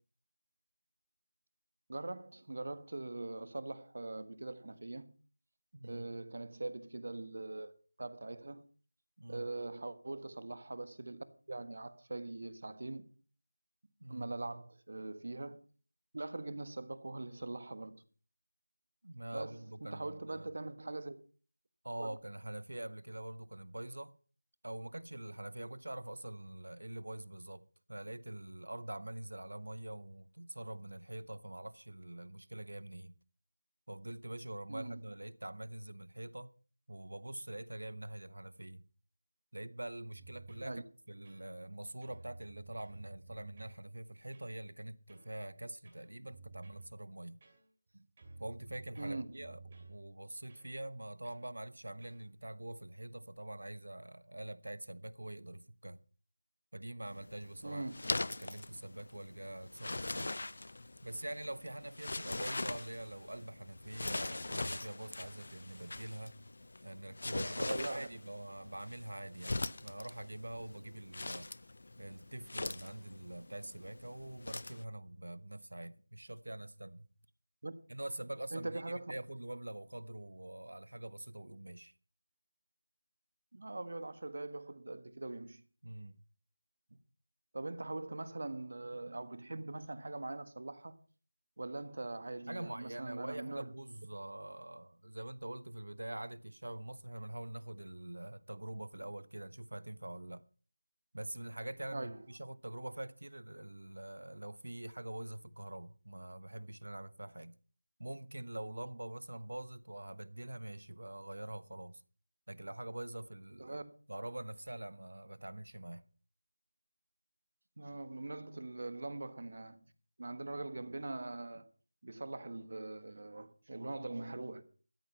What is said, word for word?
جربت جربت آه، أصلح آه، قبل كده الحنفية. مم. آه، كانت ثابت كده البتاع بتاعتها. مم. آه، حاولت أصلحها بس للأسف يعني قعدت فيها يجي ساعتين عمال مم. ألعب آه، فيها. في الآخر جبنا السباك وهو اللي يصلحها برضه. ما برضو بس أنت حاولت بقى أنت كان تعمل حاجة زي كده اه ولا؟ كان الحنفية قبل كده برضو كانت بايظة، او ما كانتش الحنفية، ما كنتش اعرف اصلا ايه اللي بايظ بالظبط، فلقيت الارض عمال ينزل عليها مية وبتتسرب من الحيطة، فما اعرفش المشكلة جاية منين. ففضلت ماشي ورا المية لحد ما مم. لقيت عمال تنزل من الحيطة، وببص لقيتها جاية من ناحية الحنفية. لقيت بقى المشكلة كلها كانت أيوه. في الماسورة بتاعت اللي طالعة منها اللي طالع منها الحنفية في الحيطة، هي اللي كانت فيها كسر تقريبا، فكانت عمالة تسرب مية. فقمت فاكر مم. الحنفية وبصيت فيها، ما طبعا بقى ما عرفتش اعملها ان البتاع جوه في الحيطة، فطبعا عايزة آلة بتاعت سباك هو يقدر يفكها. فدي ما عملتهاش بصراحة، مم. كلمت السباك هو اللي جه سبك. بس يعني لو في حنفية بتبقى بايظة، اللي هي لو قلب حنفية بتبقى بايظة عايزة نبدلها، لأن ركبتها جديدة غيرها. عادي ب- بعملها عادي يعني. أروح أجيبها وبجيب ال- التفل من عند ال- بتاع السباكة وبركبها أنا ب- بنفسي عادي، مش شرط يعني أستنى. بس ان هو السباك اصلا أنت في بيجي حاجات بتلاقيه ياخد له مبلغ وقدره على حاجه بسيطه ويقوم ماشي. اه بيقعد عشر دقايق بياخد قد كده ويمشي. امم. طب انت حاولت مثلا آه، او بتحب مثلا حاجه معينه تصلحها ولا انت مش عادي؟ حاجه يعني مثلا معينه، هو انا اي من حاجه النوع اللي تبوظ آه، زي ما انت قلت في البدايه، عاده الشعب المصري احنا بنحاول ناخد التجربه في الاول كده نشوف هتنفع ولا لا. بس من الحاجات يعني ما ايوه. بحبش اخد تجربه فيها كتير، ال- ال- لو في حاجه بايظه في الكهرباء ما بحبش ان انا اعمل فيها حاجه. ممكن لو لمبه مثلا باظت وهبدلها ماشي بقى اغيرها وخلاص. لكن لو حاجه بايظه في تغير. الكهرباء نفسها لا، ما بتعاملش معاها. آه، بمناسبه اللمبه كان كان عندنا راجل جنبنا بيصلح ال- اللمبه المحروقه.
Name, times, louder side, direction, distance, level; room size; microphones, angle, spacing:
voice 1, 1.9-5.1 5.8-7.7 8.0-8.6 9.3-13.1 14.1-15.6 16.1-18.0 19.3-21.2 22.0-22.2 34.7-35.0 40.6-40.8 49.0-49.4 57.6-57.9 67.3-68.1 77.6-77.7 78.5-79.1 83.5-85.6 87.5-91.0 91.6-93.7 101.9-102.2 113.6-113.8 117.8-119.9 120.2-121.7 122.0-124.6, right 2 dB, 50° right, 1.5 m, -42 dB
voice 2, 5.7-6.1 9.2-9.5 14.0-14.3 19.0-20.5 21.8-24.2 24.6-27.6 27.9-33.1 33.9-36.5 36.9-38.8 39.5-47.4 47.9-48.1 48.4-56.0 56.7-60.3 61.0-66.4 66.8-71.5 72.0-77.1 77.9-81.9 85.8-86.2 92.5-100.4 101.1-107.6 108.0-112.0 112.5-113.8 114.1-116.0, right 1 dB, 80° right, 1.1 m, -45 dB
sound 1, 40.1-40.7 41.2-41.7 42.0-43.8 44.3-44.6 45.1-45.4 45.8-46.9 47.4-47.9 48.2-50.0 50.5-50.7 51.2-51.5 52.0-52.2, right 3 dB, 25° right, 3.0 m, -54 dB
sound 2, 57.1-74.8, left 2 dB, 50° left, 0.6 m, -42 dB
13.5 x 10.0 x 5.8 m
figure-of-eight pair, 175°, 0 cm